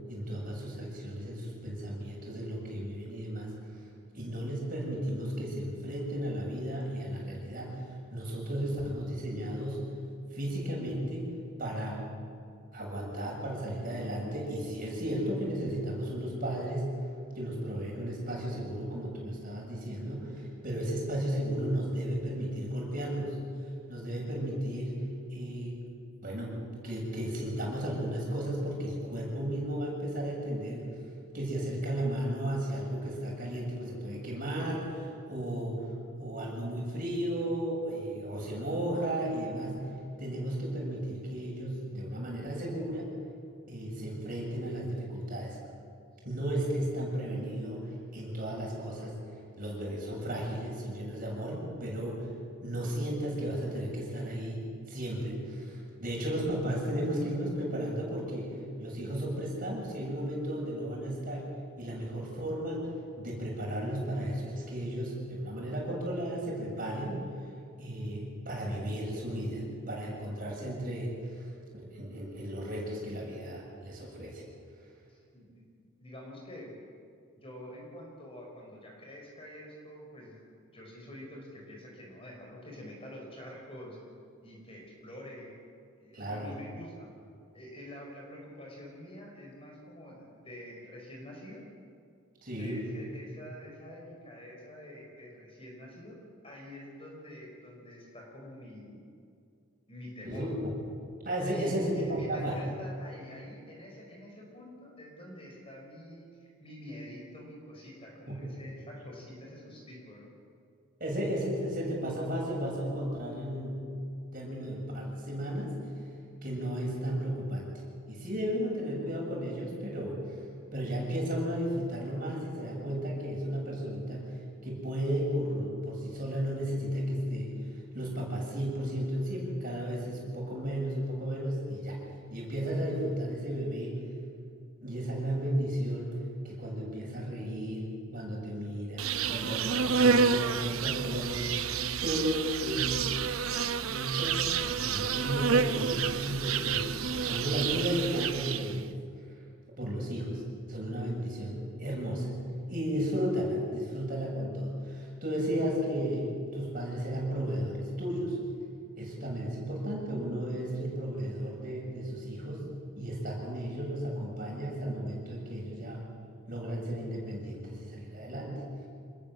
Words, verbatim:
en todas sus acciones, en sus pensamientos, en lo que viven y demás, y no les permitimos que se enfrenten a la vida y a la realidad. Nosotros estamos diseñados físicamente para aguantar, para salir adelante, y sí es cierto que necesitamos unos padres que nos proveen un espacio seguro, como tú lo estabas diciendo, pero ese espacio seguro nos debe permitir golpearnos, nos debe permitir eh, bueno, que, que sintamos algunas cosas, porque el cuerpo mismo va a empezar a entender que si acerca la mano hacia algo que está caliente, pues se puede quemar, o, o algo muy frío, eh, o se moja y demás. Tenemos que permitir que ellos, de una manera segura, eh, se enfrenten a las dificultades. No es que están prevenidos en todas las cosas. Los bebés son frágiles, son llenos de amor, pero no sientas que vas a tener que estar ahí siempre. De hecho, los papás tenemos que irnos preparando, porque los hijos son prestados y hay un momento donde no van a estar, y la mejor forma de prepararlos para eso es que ellos, de una manera controlada, se preparen eh, para vivir su vida, para encontrarse entre, en, en, en los retos que la vida les ofrece. Digamos que yo, en cuanto a cuando ya crezca y esto, pues yo sí soy de los que piensa que no, dejarlo que se meta a los charcos y que explore. A mí Claro, me gusta. Eh, eh, la, la preocupación mía es más como de recién nacido, de ese- sí, esa, esa delicadeza de, de recién nacido. Ahí es donde, donde está como mi, mi temor. ah, ese, ese es mi, mi temor ah, está ahí, ahí, en ese, en ese punto es donde está mi, mi miedito, mi cosita, como ese, esa cosita, ese sustico, ¿no? ese, ese, ese te pasa fácil, vas a encontrar en un término de un par de semanas que no es tan preocupante. Y sí debe uno tener cuidado con ellos, pero, pero ya empieza uno a disfrutarlo más y se da cuenta que es una personita que puede por, por sí sola, no necesita que esté los papás cien por ciento encima, cada vez es un poco menos, un poco menos y ya. Y empiezas a disfrutar ese bebé y esa gran bendición que cuando empieza a reír, cuando te mira, cuando hace cosquillas, cuando hace todo eso, es una bendición. Tanto la vida y tanto los bebés, por los hijos, son una bendición hermosa. Y disfrútala, disfrútala con todo. Tú decías que tus padres eran proveedores tuyos. Eso también es importante. Uno es el proveedor de, de sus hijos y está con ellos, los acompaña hasta el momento en que ellos ya logran ser independientes y salir adelante.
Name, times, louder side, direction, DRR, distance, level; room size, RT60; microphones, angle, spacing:
voice 1, 0.1-3.5 4.1-9.9 10.3-11.3 11.6-12.1 12.7-17.0 17.3-23.4 23.9-25.8 26.2-31.0 31.3-35.9 36.2-43.1 43.7-45.6 46.2-49.2 49.6-52.3 52.6-67.3 67.8-71.5 71.7-74.4 86.1-86.5 92.4-92.8 100.2-100.5 101.2-102.6 108.3-108.4 108.8-108.9 111.0-113.9 114.3-115.8 116.4-117.7 118.1-120.2 120.7-124.4 124.6-132.0 132.3-134.1 134.8-141.6 142.0-143.0 143.9-146.9 147.3-148.9 149.8-150.4 150.7-152.3 152.7-158.4 159.0-162.7 162.9-166.0 166.5-168.7, equal, 40° right, -3 dB, 7.5 m, -34 dB
voice 2, 75.1-75.7 76.0-76.7 77.4-84.0 84.4-85.5 86.0-87.1 87.5-91.6 92.6-96.2 96.4-99.0 99.9-100.5 101.5-110.3, left 1 dB, 25° left, -1 dB, 5.3 m, -47 dB
Insect, 139.0-148.8, right 6 dB, 85° right, 0.8 m, -29 dB
26.5 x 21.0 x 7.6 m, 2.3 s
head